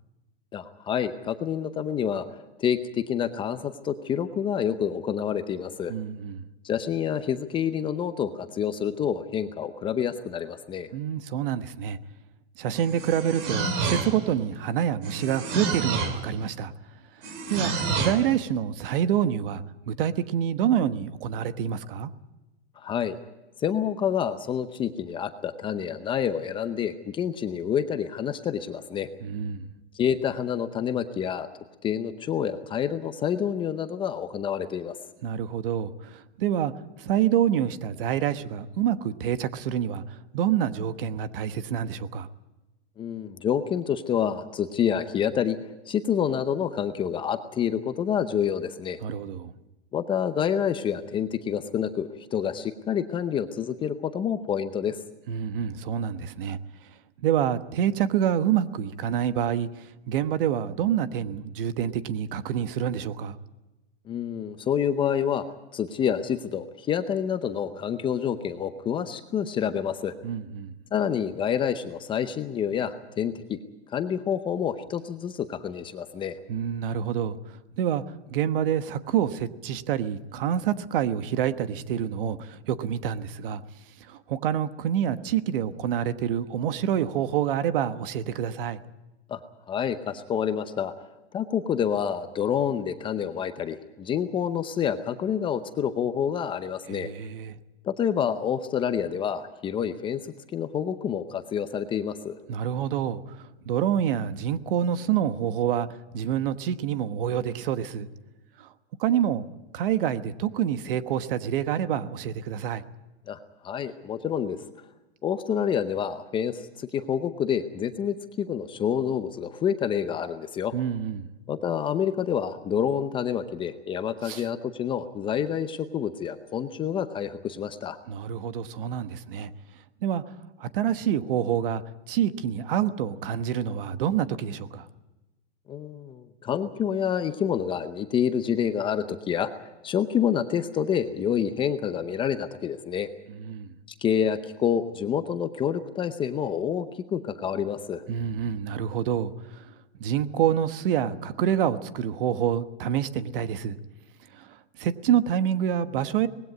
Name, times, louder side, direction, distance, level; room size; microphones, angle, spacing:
voice 1, 0.5-2.3 2.6-5.9 6.6-10.9 22.8-23.2 23.6-29.1 29.9-31.5 31.8-35.0 43.0-45.6 45.9-49.0 49.9-55.0 64.1-65.4 65.7-70.1 70.9-73.6 73.9-76.4 89.3-89.4 89.7-90.9 91.3-97.1 97.8-100.2 100.5-102.4 113.3-113.4 113.6-114.6 115.2-120.7 121.5-128.0 135.7-139.5 139.8-143.1 144.0-146.9 147.1-148.0, left 8 dB, 15° left, 0.7 m, -28 dB
voice 2, 5.9-6.5 10.9-12.0 12.6-16.7 17.2-17.7 18.0-22.1 29.2-29.7 35.2-36.7 37.0-42.3 49.0-49.5 55.3-56.6 57.2-63.4 70.2-70.8 76.5-77.4 77.8-78.0 78.3-83.6 84.0-88.8 96.9-97.6 102.5-105.9 106.1-108.1 108.6-108.7 109.0-109.4 109.7-112.8 120.7-121.3 124.2-124.4 128.1-129.5 130.0-130.2 130.6-131.8 132.1-134.9 143.3-143.7 148.1-149.7 150.0-153.8 154.3-156.3, right 9 dB, 55° right, 1.3 m, -27 dB
sound 1, 12.7-14.3 15.0-16.3 17.2-18.3, right 4 dB, 35° right, 3.1 m, -29 dB
20.0 x 16.0 x 9.4 m
hypercardioid pair, 145°, 33 cm